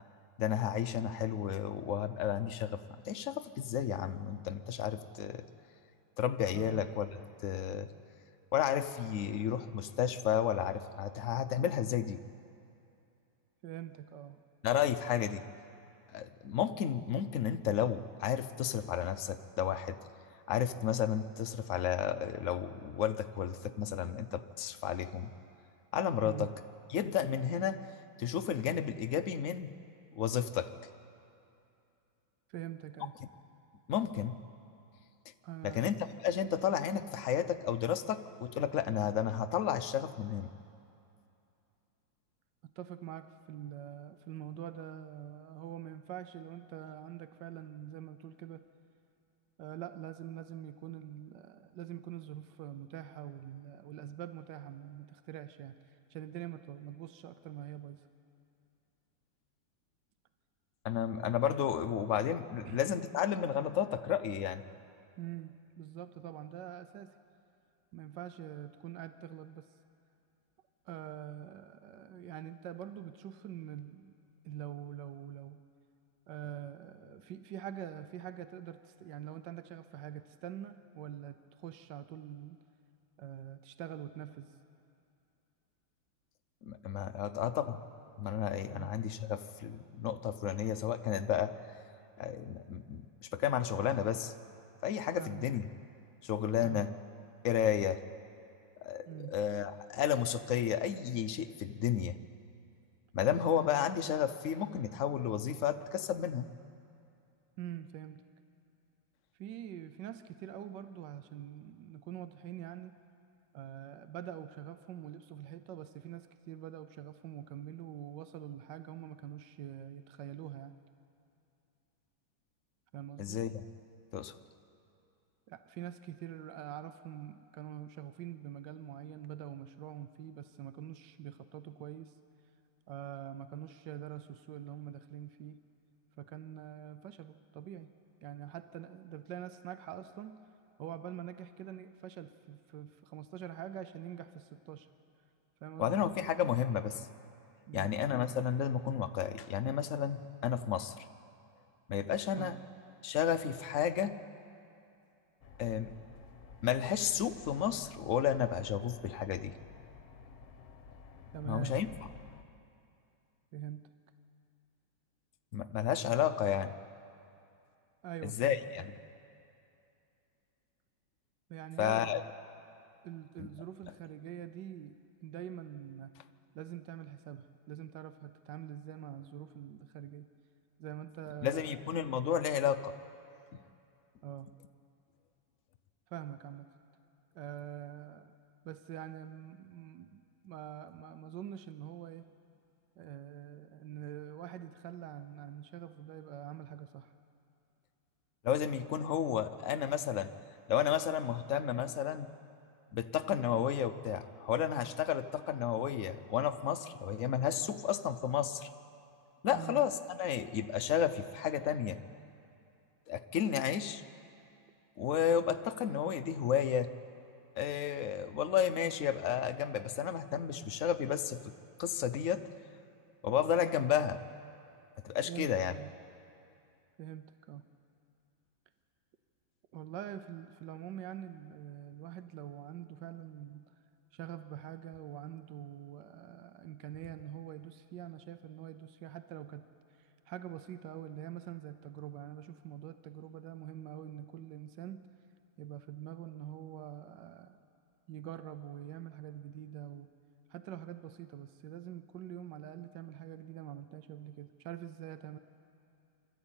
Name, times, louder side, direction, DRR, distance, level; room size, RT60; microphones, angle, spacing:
voice 1, 0.4-5.4 6.2-7.1 7.4-7.9 8.5-12.2 14.6-15.4 16.1-20.0 20.5-25.3 25.9-26.5 26.9-27.8 28.2-29.7 30.1-30.7 33.2-33.3 33.9-34.4 35.6-35.9 36.2-40.5 60.8-64.6 86.7-87.8 88.2-91.5 92.2-94.3 94.8-95.6 96.2-96.9 97.4-98.0 98.8-102.2 103.1-106.5 123.2-123.6 124.1-124.3 145.8-147.0 147.7-151.0 151.9-152.6 153.0-154.2 155.6-155.9 156.6-159.5 161.4-161.9 165.5-166.7 168.2-168.9 171.8-172.2 173.4-173.5 181.4-182.9 198.4-200.3 200.7-202.3 202.9-208.7 209.4-212.0 213.1-214.0 215.0-216.9 217.6-221.4 221.8-222.5 223.2-224.2 225.0-225.7, left 9 dB, 85° left, 9 dB, 0.7 m, -32 dB
voice 2, 6.5-6.9 13.6-14.4 26.2-26.6 32.5-33.1 35.4-35.9 42.6-48.6 49.6-55.8 56.1-58.0 62.6-62.8 65.2-67.1 67.9-69.7 70.9-74.1 74.4-75.6 76.3-82.6 83.2-84.5 88.7-88.9 95.2-95.5 96.6-96.9 99.1-99.4 107.6-108.3 109.4-113.0 113.5-120.8 122.9-123.4 125.5-132.1 132.9-135.6 136.2-137.9 138.2-140.4 140.8-144.9 145.6-146.1 147.7-147.9 152.4-152.6 161.3-161.7 163.5-163.9 168.0-168.9 171.5-172.3 173.0-176.1 176.5-180.3 180.8-181.9 184.2-184.5 186.1-186.7 187.3-188.3 188.6-192.3 193.0-197.1 209.5-209.9 225.2-225.9 227.0-227.7 229.7-233.7 234.1-239.7 240.0-245.1 245.6-247.6 248.1-250.1 250.5-255.4, right 11 dB, 70° right, 11 dB, 1.2 m, -45 dB
sound 1, 155.4-162.4, left 5 dB, 55° left, 1.3 m, -53 dB
25.0 x 13.5 x 8.8 m, 2.6 s
omnidirectional pair, 2.2 m